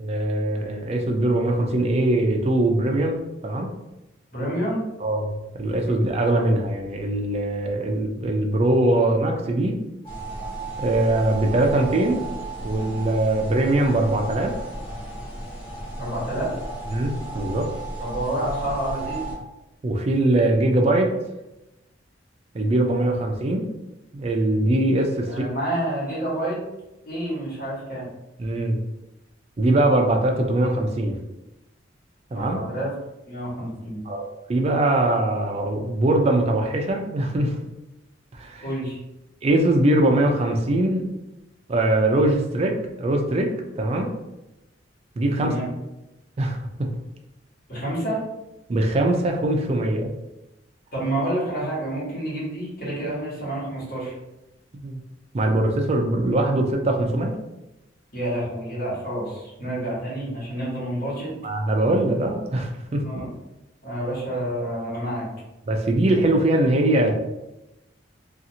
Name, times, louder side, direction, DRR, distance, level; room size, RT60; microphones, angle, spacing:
voice 1, 0.0-3.7 5.0-9.8 10.8-12.2 12.6-14.6 16.9-17.7 19.8-21.2 22.5-23.6 24.1-25.5 28.4-28.8 29.6-31.2 32.3-32.6 34.1-34.2 34.5-37.6 38.3-38.6 39.4-41.1 41.7-44.1 45.2-45.5 46.4-46.9 48.7-50.1 54.8-55.0 55.3-57.4 61.4-63.0 65.7-67.1, right 1 dB, 35° right, 3 dB, 0.3 m, -22 dB
voice 2, 4.3-4.8 16.0-16.5 18.0-19.3 25.3-26.6 27.0-28.1 32.3-32.9 33.3-34.0 38.6-39.0 45.4-45.7 47.7-48.2 50.9-54.1 58.1-61.3 63.0-63.3 63.8-65.3, right 1 dB, 50° left, -8 dB, 1.4 m, -28 dB
sound 1, 10.0-19.3, right 2 dB, 30° left, 1.0 m, -34 dB
2.6 x 2.4 x 2.7 m, 0.95 s
head